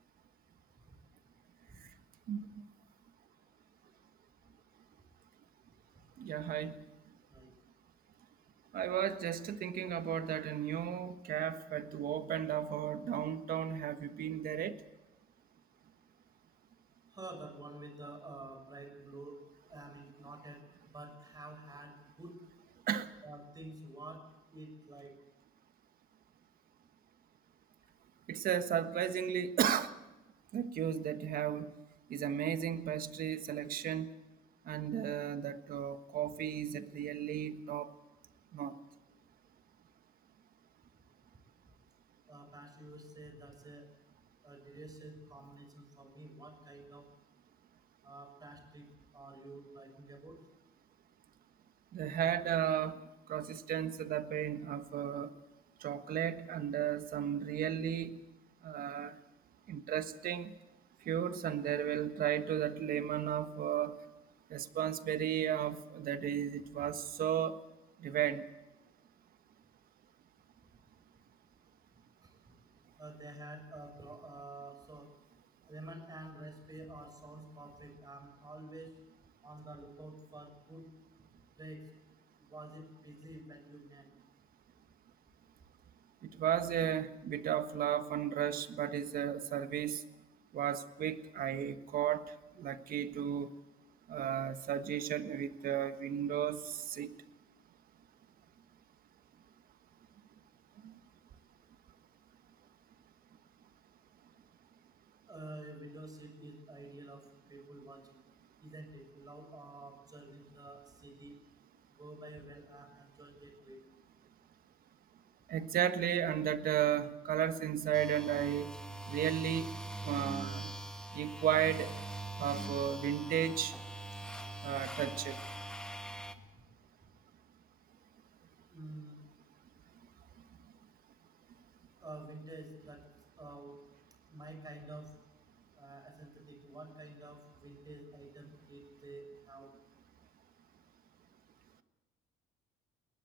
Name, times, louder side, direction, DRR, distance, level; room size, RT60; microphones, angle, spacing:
voice 1, 6.2-6.8 8.7-14.7 22.9-23.1 28.3-29.9 30.5-31.7 32.1-34.1 34.7-37.9 38.5-38.7 51.9-53.0 53.3-55.3 55.8-58.2 58.6-59.1 59.7-60.5 61.1-63.9 64.5-67.5 68.0-68.4 86.4-90.0 90.5-92.2 92.6-93.5 94.1-97.1 100.8-100.9 115.5-118.7 119.1-119.6 120.0-120.7 121.1-121.9 122.4-123.7 124.6-125.3, right 9 dB, 60° right, 11 dB, 1.5 m, -34 dB
voice 2, 17.1-19.4 19.7-20.6 20.8-22.4 23.2-24.2 24.5-25.1 42.3-43.9 44.4-47.0 48.0-48.9 49.1-50.4 72.2-72.3 73.0-75.1 75.7-78.9 79.4-80.8 81.6-81.8 82.4-84.1 105.3-108.2 108.6-111.3 112.0-113.8 128.7-129.2 132.0-133.0 133.4-133.7 134.3-135.1 135.8-139.7, right 2 dB, 20° right, 7 dB, 6.4 m, -50 dB
sound 1, 117.9-126.3, right 2 dB, 5° left, 1.9 m, -43 dB
20.5 x 20.0 x 8.1 m, 1.0 s
cardioid pair, 110°, 17 cm